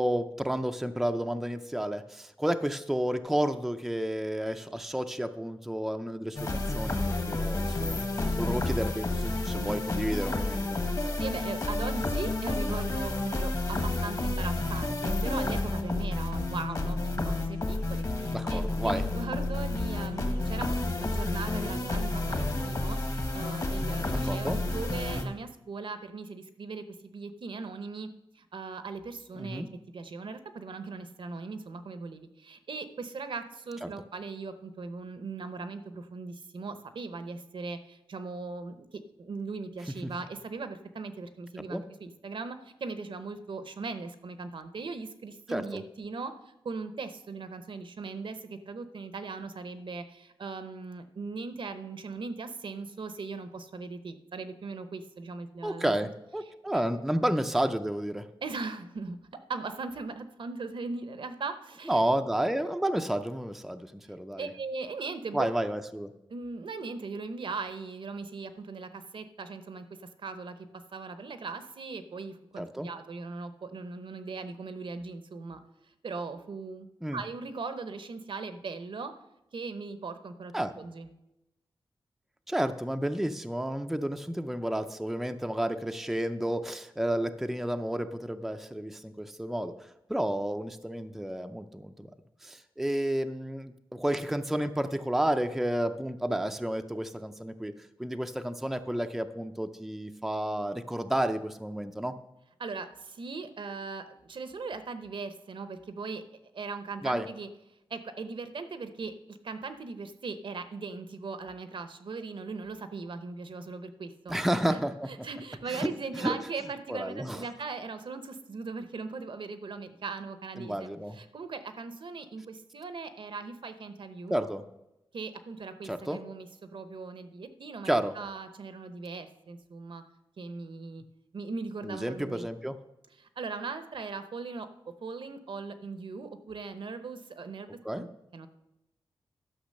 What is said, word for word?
tornando sempre alla domanda iniziale, qual è questo ricordo che as associ appunto a una delle sue canzoni? Perché volevo chiederti se se vuoi condividere ovviamente. Sì, beh, ad oggi è un ricordo abbastanza imbarazzante, però all'epoca per me era wow, no, quando sei piccoli. D'accordo, E vai. ricordo di ehm, c'era appunto la giornata della giornata del primo, eh, del liceo, D'accordo. dove la mia scuola permise di scrivere questi bigliettini anonimi eh, alle persone Mh-mh. che ti piacevano. In realtà potevano anche non essere anonimi, insomma, come volevi. E questo ragazzo, sulla Certo. quale io appunto avevo un innamoramento profondissimo, sapeva di essere, diciamo, che lui mi piaceva e sapeva perfettamente, perché mi seguiva anche su Certo. Instagram, che mi piaceva molto Shawn Mendes come cantante. Io gli scrissi un Certo. bigliettino con un testo di una canzone di Shawn Mendes che tradotto in italiano sarebbe ehm, niente, ha, cioè, niente ha senso se io non posso avere te. Sarebbe più o meno questo, diciamo, il, Okay, il- o ah, un bel messaggio devo dire. Esatto, abbastanza imbarazzante oserei dire in realtà. No dai, è un bel messaggio, un bel messaggio sincero E, dai. e niente, Vai, boh, vai, vai scusa. mm, no, e niente, glielo inviai, glielo misi appunto nella cassetta, cioè insomma in questa scatola che passavano per le classi e poi fu Certo. consegnato. Io non ho, po- non, non ho idea di come lui reagì, insomma, però fu sai, Mh. un ricordo adolescenziale bello che mi porto ancora Eh. tutt'oggi. Certo, ma è bellissimo, non vedo nessun tipo di imbarazzo. Ovviamente magari crescendo, ehm, letterina d'amore potrebbe essere vista in questo modo, però onestamente è molto, molto bello. Ehm, qualche canzone in particolare che appun vabbè adesso abbiamo detto questa canzone qui, quindi questa canzone è quella che appunto ti fa ricordare di questo momento, no? Allora, sì, ehm, ce ne sono in realtà diverse, no, perché poi e era un Vai. cantante che ecco, è divertente perché il cantante di per sé era identico alla mia crush, poverino, lui non lo sapeva che mi piaceva solo per questo. Cioè, magari si sentiva anche particolarmente, in Poverello. realtà era solo un sostituto perché non potevo avere quello americano o canadese. Immagino. Comunque la canzone in questione era If I Can't Have You, Certo, che appunto era questa che avevo certo. messo proprio nel bigliettino, ma in Chiaro. realtà ce n'erano diverse, insomma, che mi, mi- mi Un ricordavano esempio, per lui. esempio? Allora, un'altra era Falling, O- Falling All in You, oppure Nervous, eh, Nervous, Okay. che no-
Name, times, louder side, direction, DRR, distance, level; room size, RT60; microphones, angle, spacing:
voice 1, 0.0-8.0 8.4-10.8 18.3-19.0 24.0-24.6 29.3-29.7 40.0-40.1 41.6-41.8 45.5-45.8 55.6-58.3 61.9-64.5 65.3-66.1 72.6-72.9 77.0-77.2 80.5-80.7 82.5-89.7 90.1-92.1 92.4-97.7 98.0-102.1 107.0-107.3 114.3-115.1 115.7-115.9 116.2-116.4 116.9-117.4 120.6-121.2 124.3-124.6 125.8-126.2 127.9-128.1 131.8-132.8 137.8-138.1, right 1 dB, ahead, 7 dB, 0.5 m, -31 dB
sound 1, 6.4-25.3, left 2 dB, 40° left, 1.3 m, -30 dB
voice 2, 11.1-28.1 28.3-55.9 58.4-59.2 59.5-62.0 64.4-65.5 66.3-70.6 70.9-76.9 77.1-79.1 79.5-81.1 102.6-106.2 106.5-107.5 107.9-114.8 115.1-124.4 125.1-130.0 130.4-131.0 131.3-132.5 133.2-134.7 135.0-138.5, right 4 dB, 60° right, 10 dB, 0.8 m, -39 dB
11.5 x 6.0 x 6.5 m, 0.89 s
wide cardioid pair, 130°, 9 cm